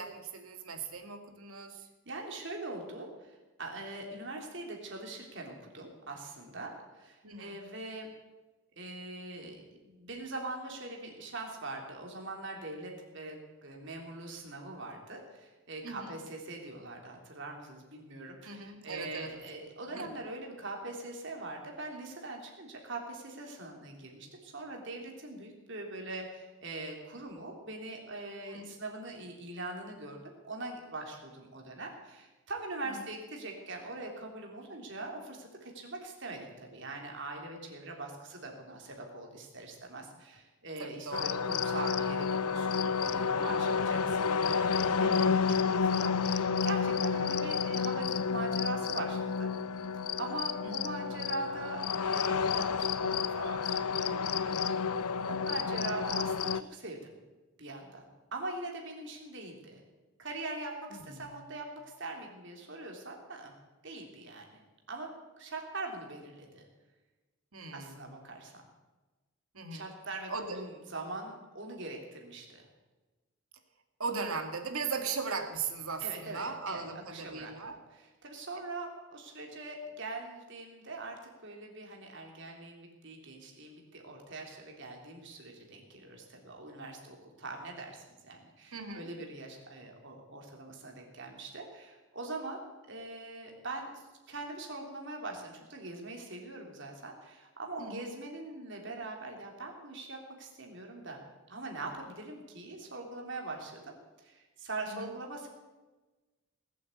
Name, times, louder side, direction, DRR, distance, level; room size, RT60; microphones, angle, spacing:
voice 1, 0.0-1.9 7.2-7.6 15.8-16.1 18.4-19.4 19.9-20.1 28.5-28.7 32.9-33.0 40.8-41.6 45.0-45.4 50.6-50.9 61.0-61.3 67.5-68.0 69.5-69.8 70.3-70.6 74.0-77.8 78.6-78.7 88.7-89.1 97.8-98.1 105.0-105.1, right 4 dB, 75° right, 6 dB, 2.3 m, -38 dB
voice 2, 2.0-8.1 8.7-49.5 50.1-55.0 55.3-57.1 57.6-58.0 58.3-59.8 60.2-63.5 63.8-64.6 64.9-65.1 65.4-66.7 67.7-68.6 69.7-72.7 76.0-77.5 77.9-92.6 92.9-101.2 101.5-105.5, right 2 dB, 55° right, 1 dB, 3.4 m, -42 dB
sound 1, 41.1-56.6, left 6 dB, 85° left, 0.6 m, -30 dB
19.5 x 8.5 x 8.6 m, 1.2 s
head